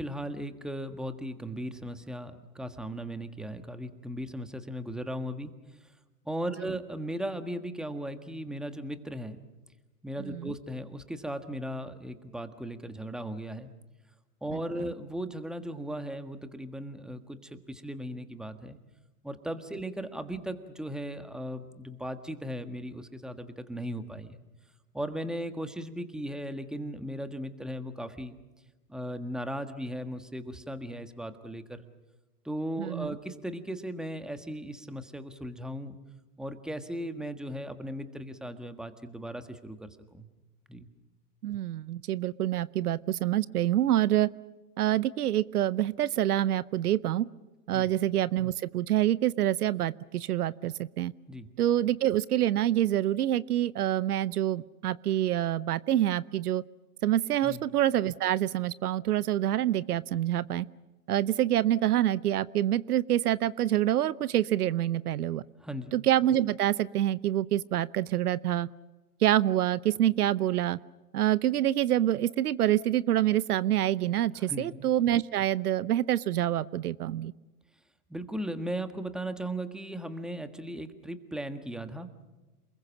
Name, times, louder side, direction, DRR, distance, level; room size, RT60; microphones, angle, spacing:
voice 1, 0.0-5.5 6.2-9.4 10.0-13.7 14.4-18.8 19.2-24.4 24.9-28.3 28.9-31.9 32.4-36.0 36.4-40.3 40.7-40.9 47.7-47.9 51.3-51.5 57.4-57.6 65.6-65.9 74.4-74.8 78.1-82.1, equal, ahead, 9 dB, 1.5 m, -37 dB
voice 2, 32.8-33.1 41.4-44.3 44.8-47.3 47.7-51.1 51.6-56.6 57.0-60.6 61.1-65.4 65.9-68.7 69.2-70.8 71.1-77.3, right 12 dB, 75° right, 19 dB, 0.8 m, -26 dB
28.5 x 21.0 x 7.4 m, 1.1 s
hypercardioid pair, 120°, 46 cm